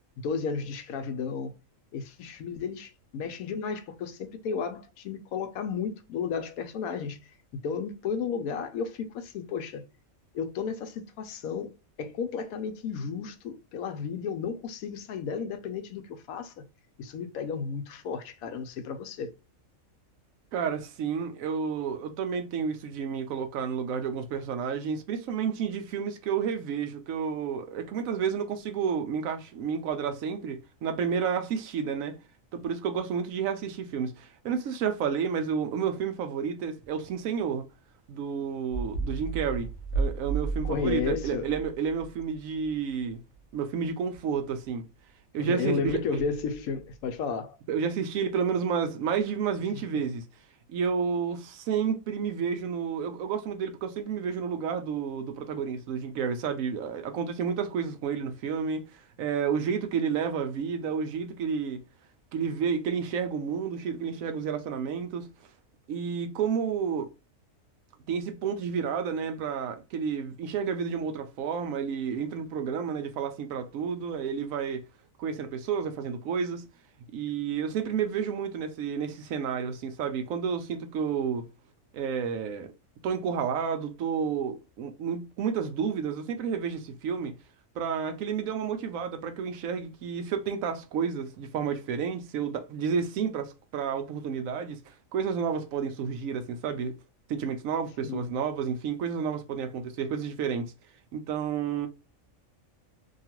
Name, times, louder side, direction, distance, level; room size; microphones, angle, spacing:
voice 1, 0.2-1.5 1.9-7.2 7.5-9.9 10.3-16.6 17.0-19.3 40.6-41.5 45.4-47.6 49.9-50.1 98.0-98.3, left 6 dB, 90° left, 1.1 m, -33 dB
voice 2, 20.5-32.2 32.5-37.7 38.1-39.7 40.0-43.2 43.5-44.9 45.3-46.2 47.7-50.2 50.7-58.8 59.2-61.8 62.3-65.3 65.9-67.1 68.1-74.8 75.2-76.6 77.1-81.5 81.9-82.7 83.0-87.3 87.8-96.9 97.3-100.7 101.1-101.9, right 6 dB, 75° right, 1.0 m, -30 dB
sound 1, 36.8-37.0 38.7-42.8 43.1-43.4 44.1-44.3 45.8-46.9, right 4 dB, 50° left, 0.8 m, -34 dB
2.8 x 2.3 x 2.8 m
omnidirectional pair, 1.4 m